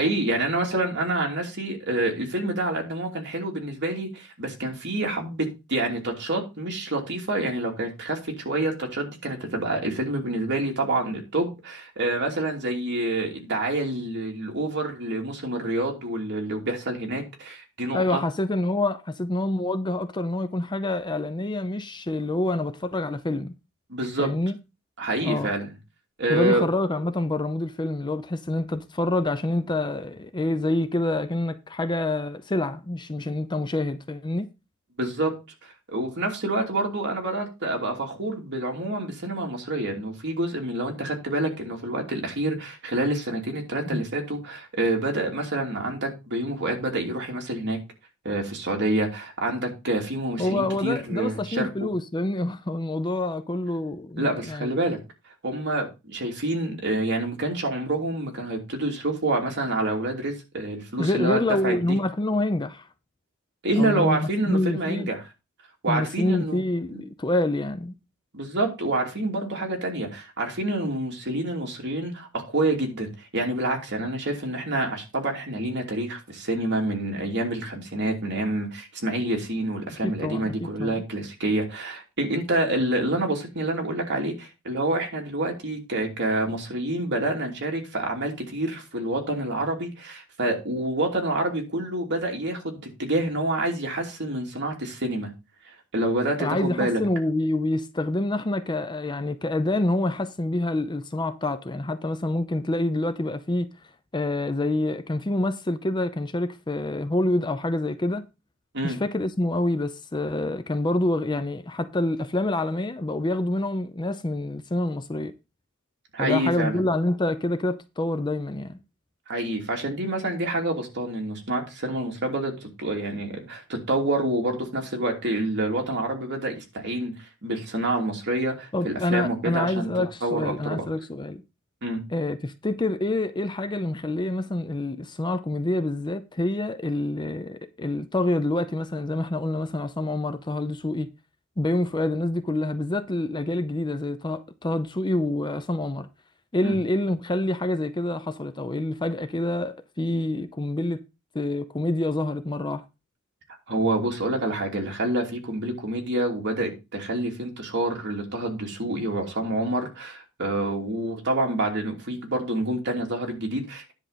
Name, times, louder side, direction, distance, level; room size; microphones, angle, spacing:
voice 1, 0.0-18.2 23.9-24.3 25.0-25.7 26.2-26.6 35.0-35.3 35.6-47.8 48.2-51.7 54.2-55.0 55.4-62.0 63.6-65.2 65.8-66.6 66.9-67.0 68.3-73.1 73.3-95.3 95.9-97.0 108.7-109.0 116.1-116.8 119.3-127.1 127.4-129.9 130.2-130.8 131.8-132.0 146.6-146.8 153.7-163.9, right 1 dB, 55° right, 2.8 m, -27 dB
voice 2, 17.9-23.5 24.2-24.6 25.2-25.5 26.3-34.5 43.9-44.0 50.4-54.7 61.0-62.9 63.8-65.1 65.9-67.9 80.0-81.0 96.4-103.7 104.1-108.3 108.8-115.4 116.2-118.8 128.7-131.4 132.1-141.1 141.6-146.1 146.5-151.0 151.3-152.8, left 1 dB, 20° left, 0.6 m, -27 dB
10.0 x 3.9 x 7.4 m
head